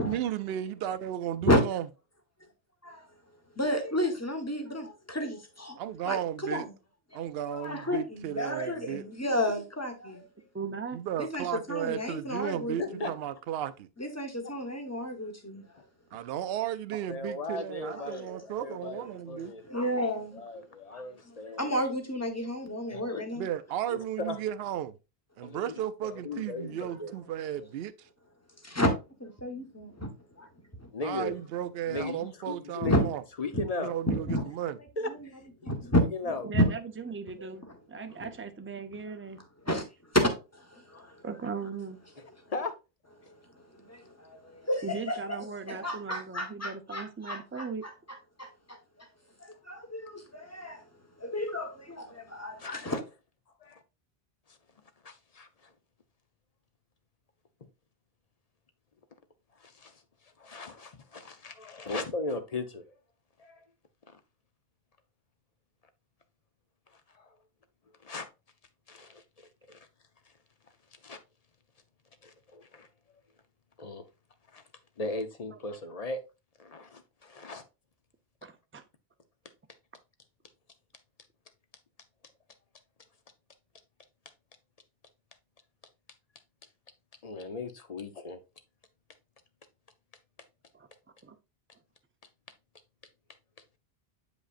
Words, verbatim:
muted me and you thought they were gonna do something. But listen, I'm big, but I'm pretty as fuck. I'm gone, like, bitch. On. I'm gone, big titty ass bitch. Yeah, clock it. You better this clock your ass to the gym, bitch. You talking about clock it. This ain't your tone. I ain't gonna argue with you. I don't argue then, big titty ass. I don't want to talk on one of them, bitch. Yeah. I'm gonna argue with you when I get home, though. I'm at work right now. Yeah, argue when you get home. And brush your fucking teeth, you yellow tooth ass bitch. I'm gonna show you something. Nigga, ah, you broke ass. Nigga, I'm full time tomorrow. Tweaking out. You go get some money. You tweaking out. Yeah, that's what you need to do. I I chase the bag every day. Fuck on. He just got on work not too long ago. He better find somebody to play with. Let's put in a picture. Mm. The eighteen plus a rat. Man, they tweaking.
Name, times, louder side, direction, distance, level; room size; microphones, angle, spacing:
voice 1, 0.0-1.8 5.8-6.7 7.1-9.0 10.9-13.9 16.1-19.5 23.4-24.9 25.4-28.1 31.0-33.2 33.8-34.8, right 11 dB, 75° right, 0.8 m, -34 dB
voice 2, 3.5-5.8 6.0-6.6 7.1-7.2 7.5-10.2 11.2-13.1 14.0-15.6 17.8-18.4 19.6-20.6 20.9-21.0 21.5-23.5 28.6-28.9 29.2-30.5 30.8-30.9 32.8-33.0 33.5-33.6 34.1-34.5 35.1-35.3 35.6-36.7 37.4-38.3 38.9-39.2 39.6-39.8 40.1-41.2 43.3-45.4 45.7-49.1 49.4-50.9 51.2-52.9, equal, 15° left, 1.2 m, -32 dB
voice 3, 10.5-11.0 36.5-36.8 37.0-37.6 37.9-39.4 39.7-39.8 41.2-42.0 44.8-47.8 78.4-78.8 90.7-90.9 91.2-91.3, right 5 dB, 15° right, 0.5 m, -38 dB
voice 4, 12.8-13.1 17.1-20.0 20.3-21.6 22.9-23.3 23.9-24.4 25.4-25.7 26.0-27.1 30.9-31.4 31.9-33.0 33.4-34.0 35.0-35.7 36.1-36.6 42.5-42.7 52.6-53.0 53.6-53.8 54.5-54.6 55.0-55.7 59.6-60.0 60.4-62.8 63.4-63.6 64.1-64.2 67.1-67.3 68.0-68.2 68.9-69.9 71.0-71.2 72.2-72.9 73.8-74.0 74.5-74.6 75.0-76.2 76.6-77.6 87.2-88.4, left 2 dB, 40° left, 0.7 m, -37 dB
8.1 x 5.1 x 2.5 m
omnidirectional pair, 1.0 m